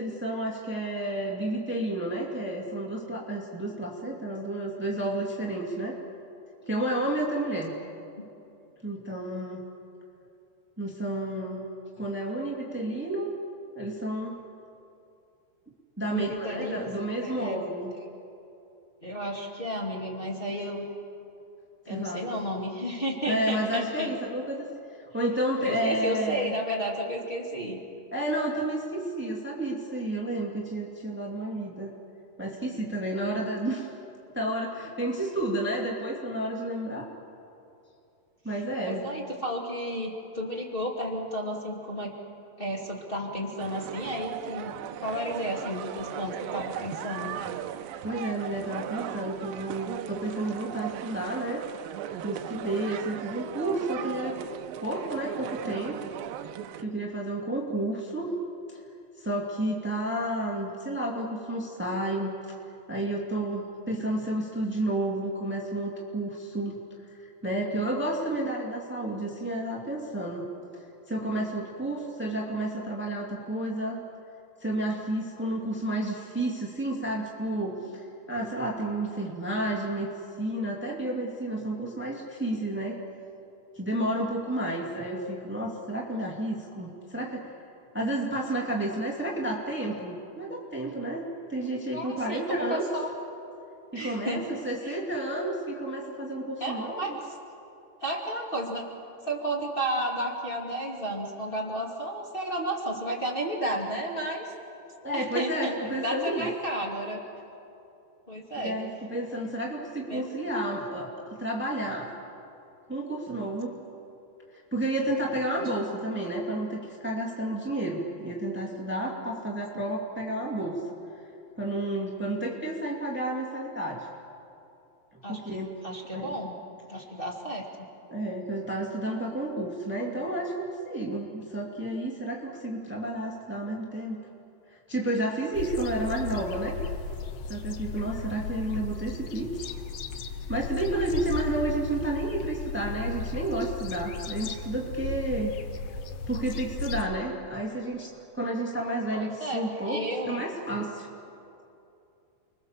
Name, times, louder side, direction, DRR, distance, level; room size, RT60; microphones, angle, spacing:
voice 1, 0.0-6.0 6.7-7.7 8.8-9.7 10.8-11.7 11.9-13.4 13.7-14.4 16.0-17.9 21.8-22.3 23.2-26.5 28.1-31.9 32.4-33.9 34.3-37.1 38.4-39.1 48.0-51.6 52.2-54.4 54.8-56.0 56.8-58.4 58.7-58.8 59.2-62.6 62.9-66.8 67.1-70.5 70.7-74.0 74.6-80.1 80.4-83.0 83.7-87.5 87.9-92.9 93.9-97.2 105.0-106.5 108.5-111.1 111.4-112.1 112.9-113.7 114.5-120.8 121.6-124.1 125.3-125.7 126.1-126.3 128.1-134.2 134.7-136.8 137.5-139.7 140.5-145.5 146.3-151.1, right 1 dB, 10° right, -1 dB, 0.5 m, -31 dB
voice 2, 16.0-16.9 17.2-17.6 19.0-20.9 21.9-24.1 25.6-27.8 38.8-42.1 42.6-44.7 45.0-47.4 91.9-93.1 93.9-94.4 94.8-95.0 96.6-97.1 98.0-98.8 99.2-104.4 105.1-107.2 108.3-108.8 110.1-110.2 119.7-119.8 125.2-126.6 126.9-127.6 149.1-150.4, right 1 dB, 20° left, -1 dB, 1.6 m, -32 dB
sound 1, 43.6-56.8, right 11 dB, 90° right, 2.0 m, -37 dB
sound 2, 135.5-147.0, left 4 dB, 70° left, 2.1 m, -35 dB
30.0 x 22.5 x 7.5 m, 2.7 s
omnidirectional pair, 5.1 m